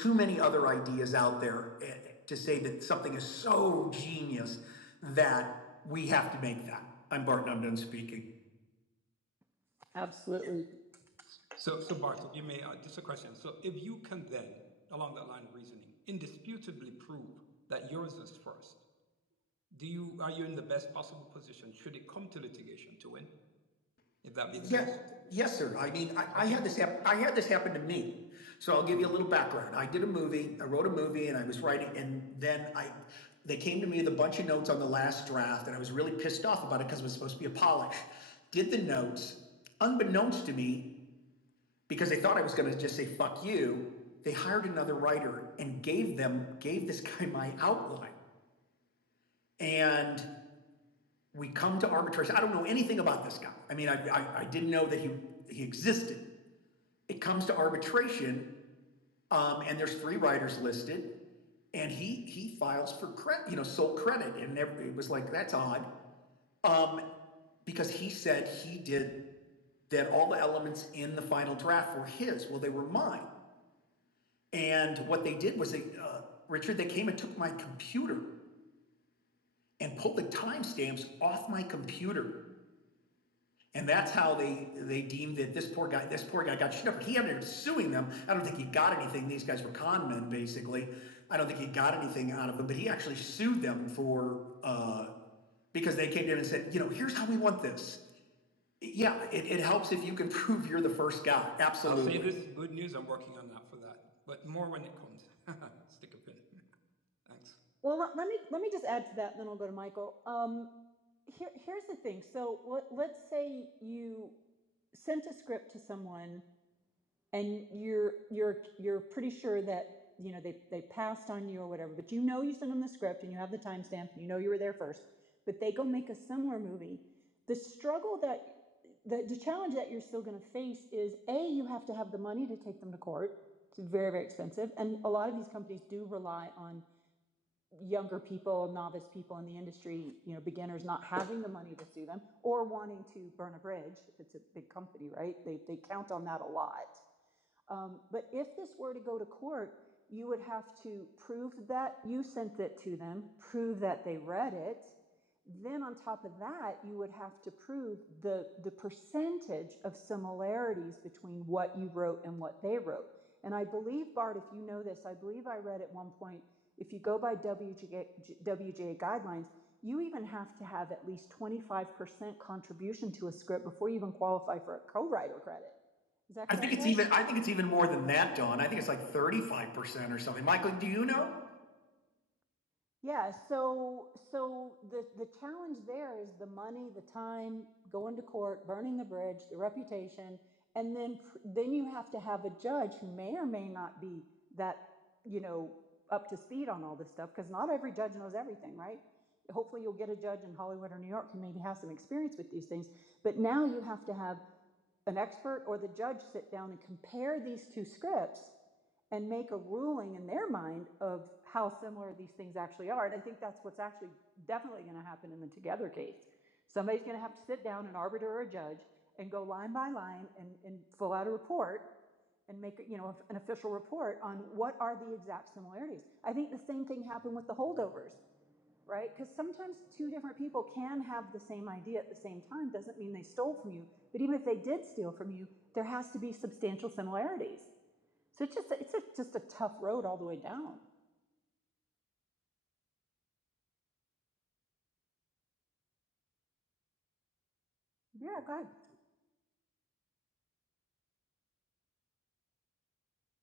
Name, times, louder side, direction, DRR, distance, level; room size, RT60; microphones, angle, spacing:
voice 1, 0.0-2.0 2.3-5.5 5.8-6.8 7.1-8.2 24.6-24.8 25.3-28.0 28.3-39.3 39.8-40.8 41.9-43.8 44.2-48.1 49.6-50.3 51.3-55.2 55.5-56.2 57.2-58.4 59.3-61.0 61.7-65.9 66.6-67.0 67.7-69.1 69.9-73.2 74.5-76.2 76.5-78.2 79.8-82.3 83.7-95.1 95.7-98.0 98.8-102.1 176.5-181.3, left 3 dB, 45° left, 7 dB, 2.1 m, -32 dB
voice 2, 9.9-10.6 11.5-11.6 107.8-110.7 111.3-114.3 114.9-116.4 117.3-119.9 120.2-125.0 125.5-127.0 127.5-128.4 128.8-133.3 133.7-136.8 137.7-144.0 144.5-146.9 147.7-149.7 150.1-154.8 155.5-161.0 161.2-163.1 163.4-166.4 166.9-169.5 169.8-175.7 176.3-177.0 183.0-190.4 190.7-194.2 194.5-194.7 195.2-195.7 196.1-199.0 199.5-204.4 205.1-208.5 209.1-216.1 216.7-218.8 219.2-221.8 222.5-228.1 228.9-233.9 234.1-235.5 235.7-237.6 238.3-240.8 248.1-248.7, right 1 dB, 10° right, 10 dB, 0.6 m, -39 dB
voice 3, 11.3-14.6 14.9-17.3 17.7-18.7 19.7-23.3 24.2-24.9 26.3-26.6 28.9-29.1 101.8-104.0 104.3-105.7 106.1-106.6 107.3-107.6, right 3 dB, 75° right, 8 dB, 2.1 m, -41 dB
24.5 x 20.0 x 7.2 m, 1.2 s
head